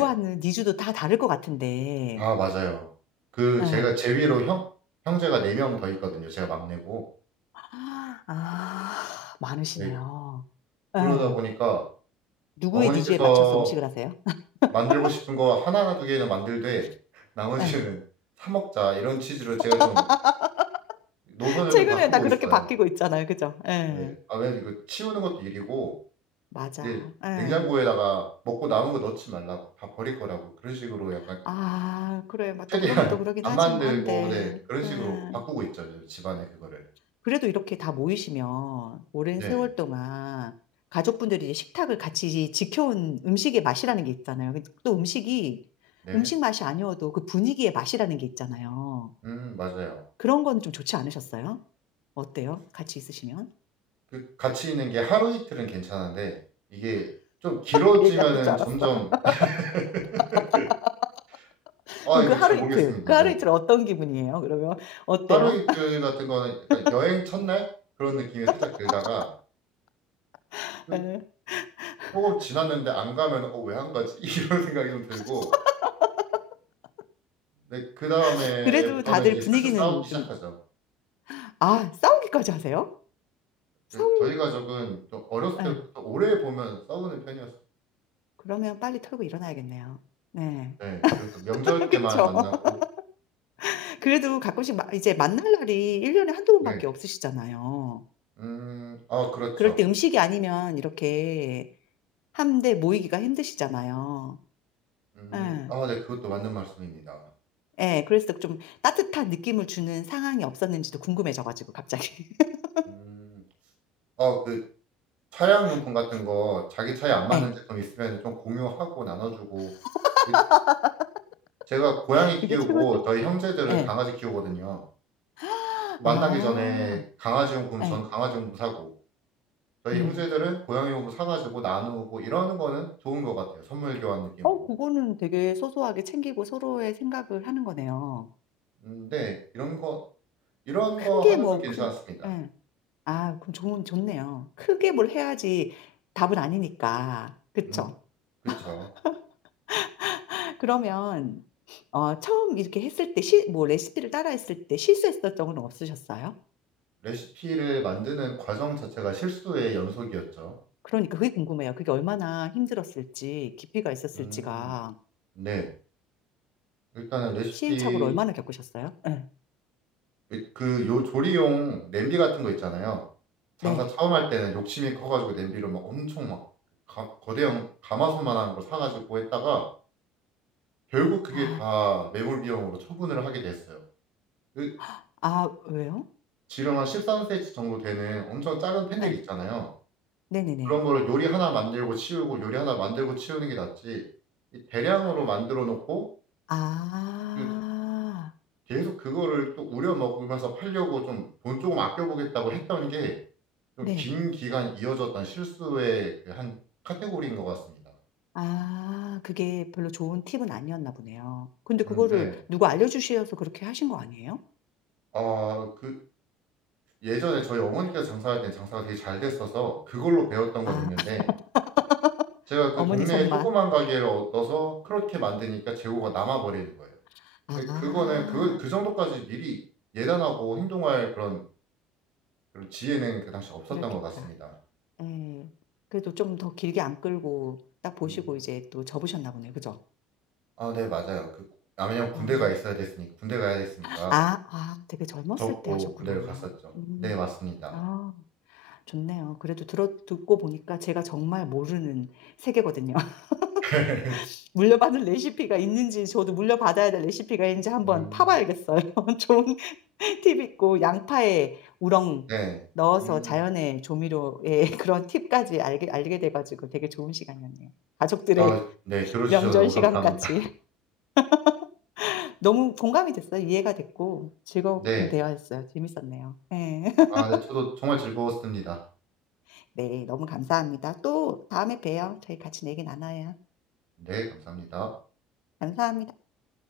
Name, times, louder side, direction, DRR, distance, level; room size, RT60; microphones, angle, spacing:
voice 1, 0.0-2.2 3.6-3.9 7.5-10.4 10.9-11.3 12.6-14.3 14.6-14.7 17.6-17.8 19.8-20.7 21.4-24.2 26.5-27.7 31.5-35.4 37.2-40.5 40.9-45.6 46.1-49.1 50.2-51.6 52.2-53.5 57.7-58.7 59.2-59.3 61.9-65.6 70.5-72.2 75.1-75.2 75.5-76.5 78.2-80.2 81.3-82.9 84.0-84.3 85.6-85.8 88.4-90.0 90.3-90.7 91.0-92.4 93.6-98.0 99.6-101.7 102.3-104.4 105.3-105.7 107.8-112.5 112.8-112.9 117.3-117.5 119.8-121.1 122.1-122.8 123.7-123.9 125.4-127.0 127.8-128.0 129.9-130.2 134.4-138.3 141.0-141.9 142.2-142.5 143.1-145.9 146.2-147.9 148.5-149.2 149.7-151.4 151.7-156.3 160.8-164.9 167.6-169.2 173.6-173.9 181.3-181.6 184.8-186.0 189.0-189.1 190.3-190.7 196.5-198.3 203.8-204.1 208.3-214.4 220.7-220.9 221.9-222.1 222.8-223.5 227.5-228.6 233.7-233.8 234.2-234.3 235.0-235.5 235.9-237.6 237.8-239.8 242.1-242.5 243.8-246.5 246.7-247.2 247.7-248.2 248.6-253.6 254.1-262.2 262.8-267.7 268.0-268.5 269.3-270.5 271.2-271.6 272.0-277.3 279.5-283.3 285.6-286.1, left 17 dB, 90° left, 14 dB, 1.3 m, -26 dB
voice 2, 2.2-2.9 3.4-4.6 5.0-7.0 9.7-9.9 11.0-11.8 12.7-13.7 14.7-16.9 17.4-18.0 18.4-20.0 21.3-22.6 23.9-25.9 26.8-27.0 27.3-31.4 32.7-33.2 33.4-36.8 39.4-39.6 46.0-46.2 49.2-50.0 54.1-56.3 56.7-57.1 57.4-60.2 60.5-60.6 62.0-63.3 65.3-67.6 68.0-68.5 68.8-69.3 70.9-71.0 72.1-75.5 77.7-79.4 79.8-80.5 83.9-87.5 90.8-91.0 91.5-92.7 96.6-96.8 98.4-99.7 105.2-107.2 113.0-113.4 114.2-114.6 115.3-119.7 121.7-124.8 126.0-128.9 129.8-134.5 138.8-140.0 140.7-142.3 147.7-147.8 148.6-148.9 157.0-160.5 164.2-164.7 165.4-165.7 166.9-168.1 170.3-173.0 173.6-176.4 176.9-179.6 180.9-183.8 184.5-184.7 186.5-189.7 190.6-194.0 194.7-196.1 197.3-197.5 198.7-203.2 203.8-206.5 206.8-207.8 211.8-212.3 215.1-215.9 217.0-221.2 222.5-226.9 227.5-229.6 229.9-231.4 232.5-234.5 238.0-238.3 240.6-241.3 241.8-244.1 245.4-246.7 247.0-247.8 253.6-254.1 257.8-258.2 262.3-262.6 263.0-263.3 268.4-268.6 268.9-270.3 274.8-275.1 277.1-278.8 284.0-284.9, right 5 dB, 60° right, 6 dB, 6.8 m, -28 dB
17.0 x 11.5 x 5.6 m, 0.38 s
cardioid pair, 135°, 3 cm